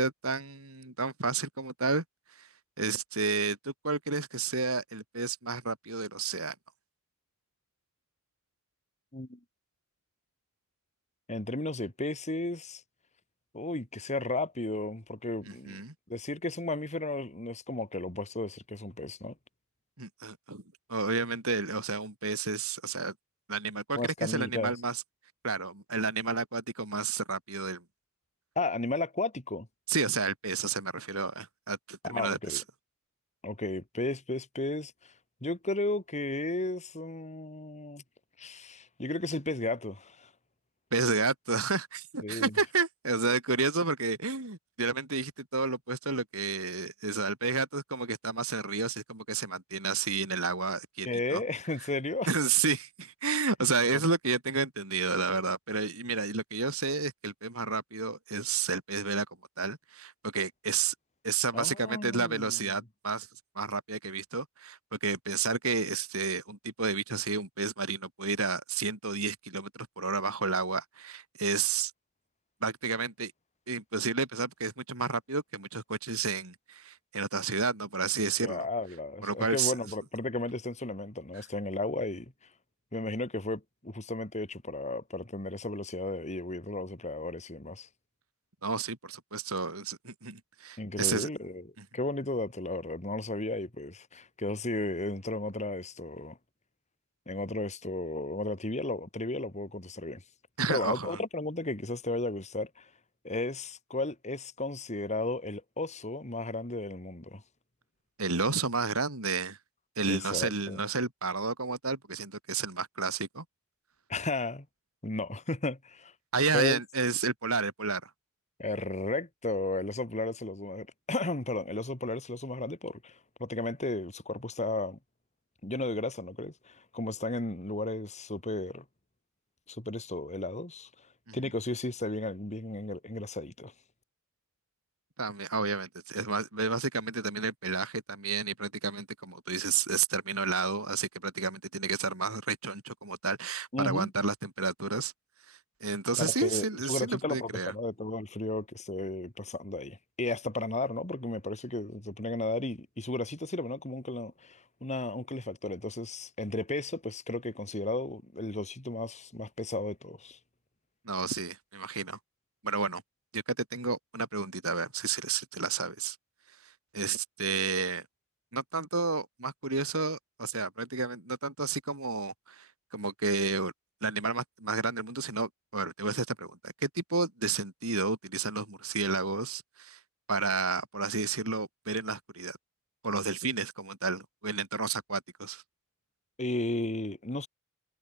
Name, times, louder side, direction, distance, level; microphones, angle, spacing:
voice 1, 0.0-2.0 2.8-6.5 15.4-15.9 20.0-20.6 20.9-23.1 23.5-25.0 25.4-27.8 29.9-32.6 40.9-51.4 52.3-59.3 59.6-60.9 61.2-63.3 63.5-71.9 72.6-73.3 73.7-78.7 79.2-79.8 88.6-91.3 100.6-101.2 108.2-109.6 110.0-113.4 116.3-118.1 131.3-131.4 135.2-145.1 145.5-147.7 161.0-162.2 162.6-163.0 163.3-166.2 166.9-168.0 168.5-172.7 172.9-173.7 174.0-180.0 180.3-182.6 183.0-185.6, right 4 dB, 80° right, 5.0 m, -31 dB
voice 2, 11.3-12.8 13.5-15.8 16.1-19.3 23.9-24.7 28.6-29.7 32.0-32.6 33.4-35.1 35.4-38.0 38.4-40.3 42.2-42.6 51.0-52.3 53.9-54.0 61.5-62.7 78.4-82.3 82.9-87.9 90.8-91.7 91.9-96.4 97.3-100.2 100.7-102.9 103.2-107.4 110.1-110.8 114.1-114.7 115.0-116.1 116.5-116.8 118.6-125.0 125.6-128.8 129.7-130.9 131.3-133.7 143.7-144.1 146.2-160.4 186.4-187.5, left 2 dB, 30° left, 2.8 m, -34 dB
head